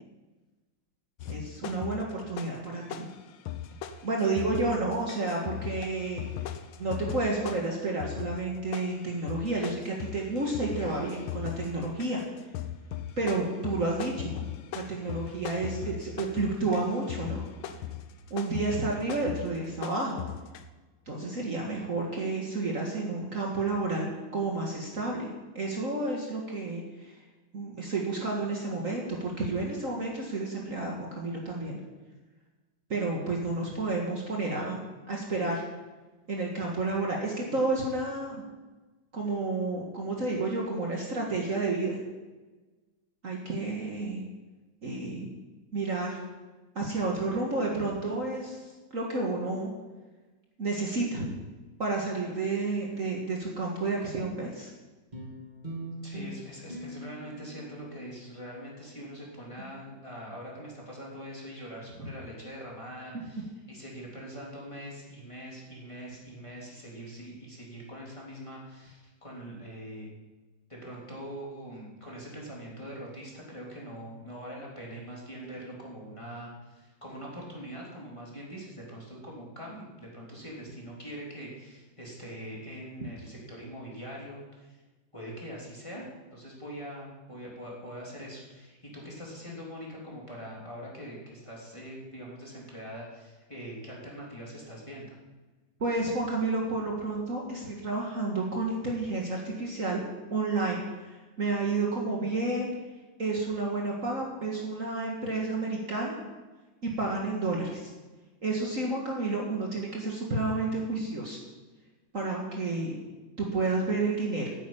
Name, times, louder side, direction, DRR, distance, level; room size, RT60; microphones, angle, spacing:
sound 1, 1.2-2.7 2.9-20.6, left 11 dB, 90° left, 1.6 m, -38 dB
voice 1, 1.3-3.1 4.0-6.2 6.8-12.2 13.2-14.5 14.7-17.4 18.3-20.2 21.1-27.2 27.5-31.8 32.9-34.8 35.1-35.6 36.3-38.4 39.1-42.0 43.2-44.2 44.8-45.3 45.7-46.2 46.8-49.7 50.6-51.3 51.8-54.7 63.1-63.2 95.8-100.0 100.3-102.7 103.2-106.2 106.8-107.9 108.4-111.4 112.1-113.0 113.4-114.5, right 3 dB, 40° right, -2 dB, 2.0 m, -31 dB
sound 2, 55.1-59.8, right 1 dB, 20° right, 2.7 m, -43 dB
voice 2, 56.0-70.1 70.7-84.8 85.1-95.1, equal, 15° left, -4 dB, 3.1 m, -43 dB
10.0 x 9.2 x 8.7 m, 1.2 s
omnidirectional pair, 2.2 m